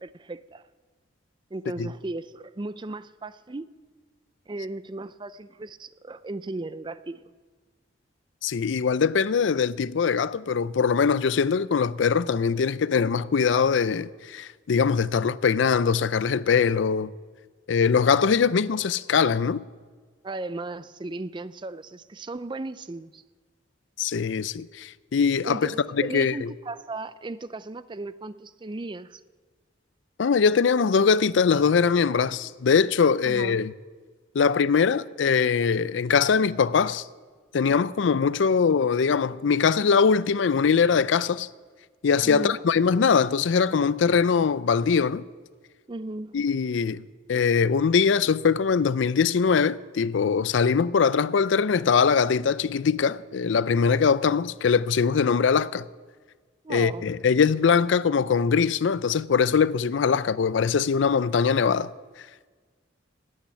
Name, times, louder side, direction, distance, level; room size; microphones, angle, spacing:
voice 1, 0.0-0.6 1.5-3.7 4.5-7.2 20.2-23.2 25.4-29.2 33.2-33.6 42.2-42.6 45.9-46.4 56.6-57.1, right 2 dB, 25° right, 0.4 m, -36 dB
voice 2, 8.4-17.1 17.7-19.6 24.0-26.5 30.2-33.7 34.3-37.0 37.5-41.5 42.0-45.2 46.3-47.0 47.3-55.9 56.7-61.9, left 6 dB, 70° left, 0.4 m, -22 dB
11.5 x 8.8 x 9.8 m
head